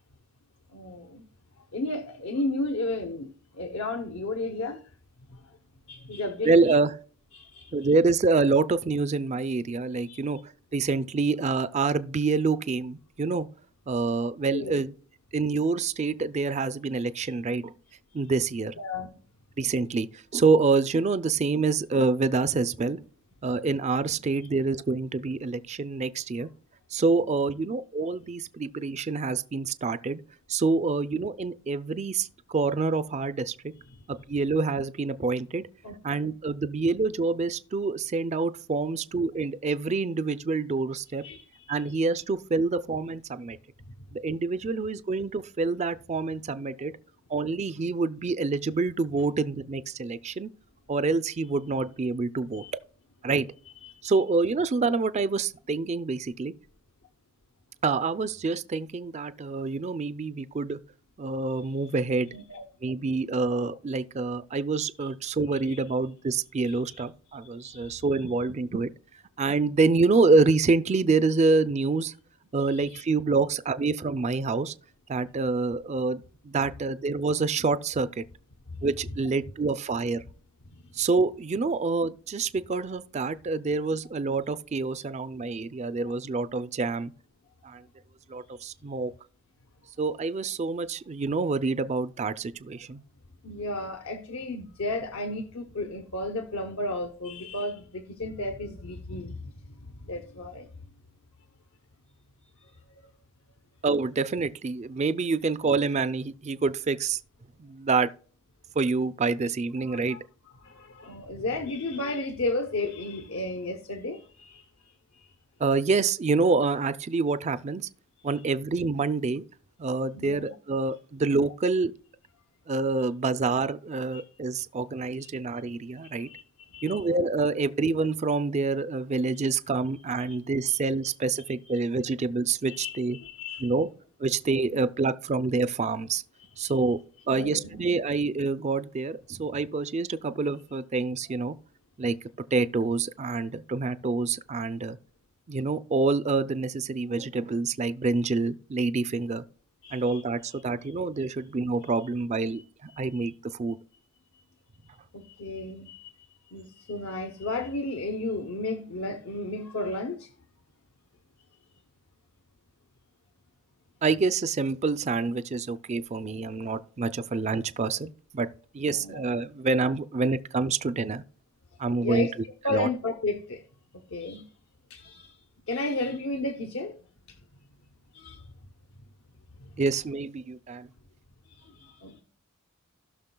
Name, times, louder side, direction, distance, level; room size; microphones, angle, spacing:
voice 1, 0.7-1.2 1.7-4.8 5.3-5.4 5.9-6.7 7.3-7.9 10.1-10.2 14.5-14.7 17.2-17.3 18.8-19.1 27.2-27.3 33.8-34.0 35.8-36.3 41.2-41.8 46.8-46.9 52.5-52.7 53.8-54.0 62.3-62.6 65.0-65.1 65.5-65.8 66.6-67.0 67.6-68.0 72.6-73.0 78.7-78.8 80.7-80.8 85.0-85.1 93.4-99.5 100.0-100.7 102.6-102.7 103.0-103.1 109.8-110.2 110.6-115.3 118.3-118.5 120.1-120.5 124.1-124.3 125.2-125.3 126.2-127.1 130.2-130.4 130.7-130.8 132.7-133.7 136.6-136.7 137.3-137.6 149.8-150.2 150.5-150.9 151.8-151.9 152.5-152.6 152.9-153.3 155.1-160.3 168.8-169.2 172.0-172.3 172.6-173.6 174.1-174.4 174.9-175.4 175.7-177.0 177.3-177.4 178.1-178.5 179.6-179.8 181.5-182.2, left 2 dB, 85° left, 0.9 m, -34 dB
voice 2, 6.4-6.9 7.7-10.4 10.7-13.5 13.9-14.9 15.3-17.7 18.1-18.7 19.6-23.0 23.4-26.5 26.9-30.2 30.5-33.7 34.3-35.7 36.0-41.2 41.7-43.6 44.1-46.9 47.3-50.5 50.9-52.6 53.2-53.5 54.0-56.5 57.8-60.8 61.2-62.3 62.8-68.9 69.4-72.1 72.5-74.7 75.1-78.2 78.8-80.2 80.9-87.1 87.6-87.8 88.3-89.1 90.0-93.0 103.8-107.2 107.6-108.1 108.8-110.2 115.6-117.9 118.2-119.4 119.8-121.9 122.7-126.3 126.8-133.2 133.6-133.9 134.2-136.2 136.6-137.0 137.3-141.6 142.0-142.2 142.5-145.0 145.5-149.4 149.9-153.8 164.0-168.5 168.7-171.2 171.8-172.3 172.7-172.9 179.8-180.9, right 4 dB, 30° right, 0.4 m, -27 dB
17.0 x 6.2 x 2.2 m
head